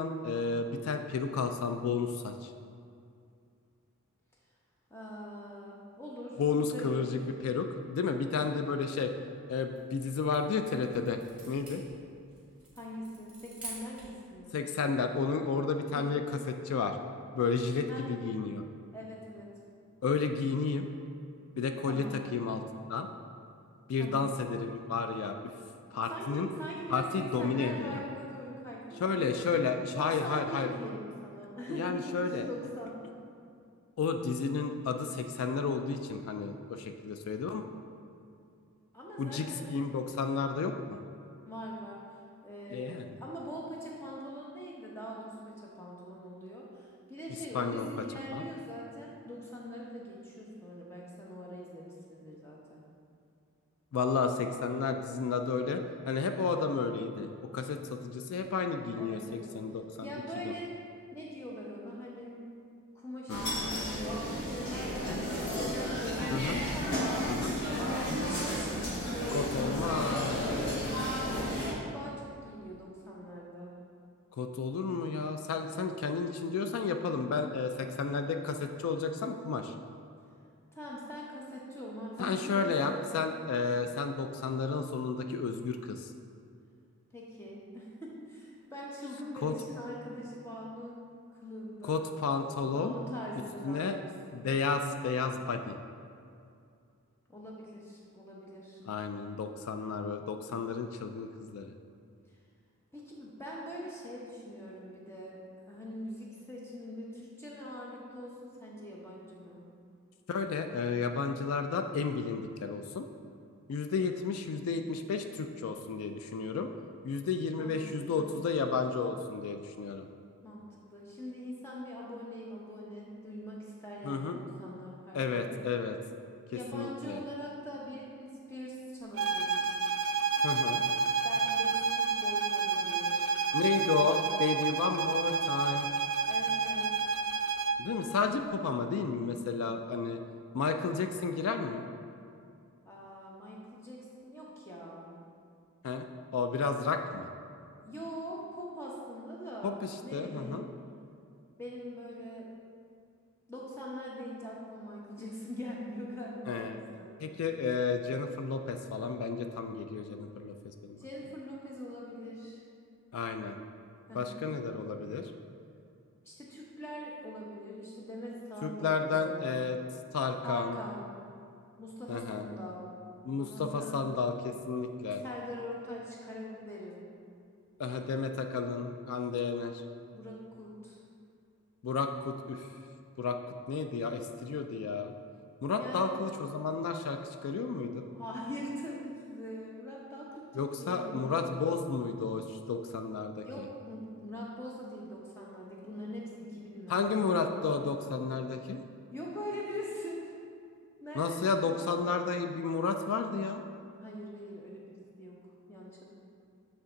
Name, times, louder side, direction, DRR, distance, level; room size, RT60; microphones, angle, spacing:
voice 1, 0.0-2.5 6.4-9.1 9.5-11.2 11.5-11.8 14.5-16.2 16.6-17.0 17.3-18.6 20.0-20.9 21.5-22.1 22.3-22.6 22.9-23.1 23.9-25.5 25.9-26.5 26.9-28.0 29.0-30.7 31.7-32.5 34.0-37.6 39.2-41.0 42.7-43.1 47.5-47.9 48.3-48.4 53.9-60.1 60.4-60.5 63.3-63.4 66.3-66.6 67.3-67.5 69.3-71.0 74.4-79.7 82.2-86.1 89.4-89.5 91.8-93.0 93.6-94.0 94.3-95.8 98.8-101.7 110.3-113.1 113.7-116.7 117.0-120.1 124.0-124.4 125.1-126.0 126.7-127.2 130.4-130.8 133.5-135.9 137.8-140.2 140.5-141.9 145.8-146.1 146.3-147.3 149.6-150.7 156.5-156.8 157.2-161.0 163.1-163.6 164.1-165.3 168.6-169.8 170.1-170.8 172.1-172.4 173.3-175.2 177.8-179.8 181.8-182.7 183.2-183.4 183.7-185.1 185.6-188.1 190.5-193.7 196.9-198.8 201.1-203.6, left 5 dB, 75° left, 7 dB, 0.3 m, -32 dB
voice 2, 4.9-7.2 12.8-14.5 15.9-16.0 17.9-18.1 18.9-19.5 21.9-22.2 24.0-24.3 26.1-29.5 29.9-33.2 38.9-39.7 41.4-42.0 42.4-42.9 43.2-52.8 59.0-59.5 60.0-60.8 61.1-62.4 62.9-68.9 69.2-69.5 69.8-69.9 70.3-73.7 80.7-83.3 87.1-91.0 91.3-92.0 92.7-94.5 97.3-98.8 102.9-105.4 105.7-109.6 117.6-118.3 120.4-125.6 126.5-129.7 131.2-133.3 136.2-136.9 142.9-145.1 147.8-150.6 151.6-152.5 153.5-157.2 161.0-162.6 164.1-164.4 166.2-169.5 170.4-171.2 171.8-172.9 173.3-174.0 175.2-177.0 177.9-178.2 180.1-181.0 185.7-186.2 188.1-190.4 190.8-191.6 193.4-197.1 199.1-200.3 201.0-201.8 203.9-205.4 205.7-206.1, equal, 10° left, -4 dB, 0.8 m, -43 dB
sound 1, 9.5-14.2, right 2 dB, 5° right, 1.4 m, -49 dB
sound 2, 63.3-71.7, equal, 50° left, 1.5 m, -33 dB
sound 3, 129.2-137.9, right 5 dB, 60° right, 0.4 m, -30 dB
8.2 x 3.3 x 3.9 m, 2.4 s
head